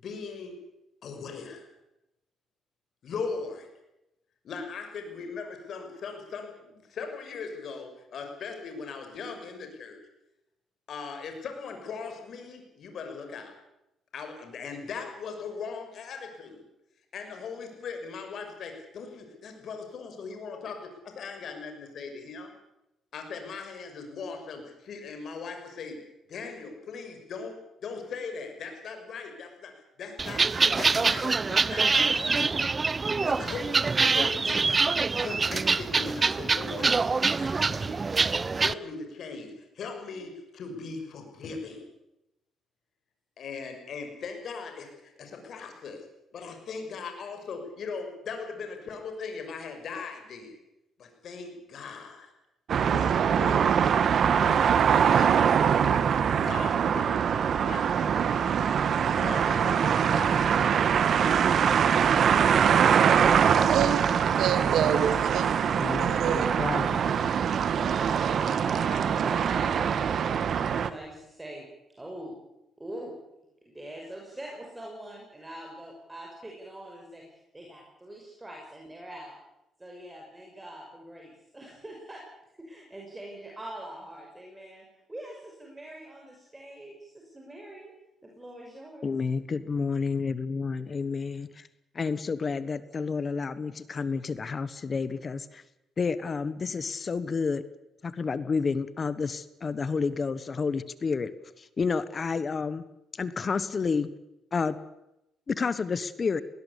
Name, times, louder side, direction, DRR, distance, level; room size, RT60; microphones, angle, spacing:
voice 1, 0.0-0.6 1.0-1.6 3.0-3.7 4.4-10.0 10.9-13.5 14.1-16.6 17.1-22.5 23.1-32.6 33.2-34.9 35.2-36.9 37.2-38.1 38.6-41.9 43.4-46.1 46.3-50.5 51.0-52.3 52.9-56.1 56.4-58.4 59.0-60.5, left 5 dB, 60° left, 5 dB, 6.3 m, -39 dB
sound 1, 30.2-38.7, right 4 dB, 30° right, 0.7 m, -25 dB
sound 2, 52.7-70.9, right 7 dB, 60° right, 1.6 m, -23 dB
voice 2, 63.7-65.5 66.0-66.5, right 9 dB, 75° right, 10 dB, 2.1 m, -28 dB
voice 3, 65.8-67.3 89.0-91.7 91.9-95.6 96.0-97.6 98.0-101.3 101.6-102.9 103.2-104.1 104.5-104.8 105.5-106.4, left 5 dB, 40° left, 15 dB, 1.3 m, -30 dB
voice 4, 68.4-71.7 72.0-72.4 72.8-73.1 73.7-77.2 77.5-79.3 79.8-82.2 82.6-87.9 88.2-89.1, right 1 dB, 15° right, 0 dB, 6.0 m, -43 dB
21.0 x 19.5 x 8.5 m, 0.89 s
cardioid pair, 90°, 0 cm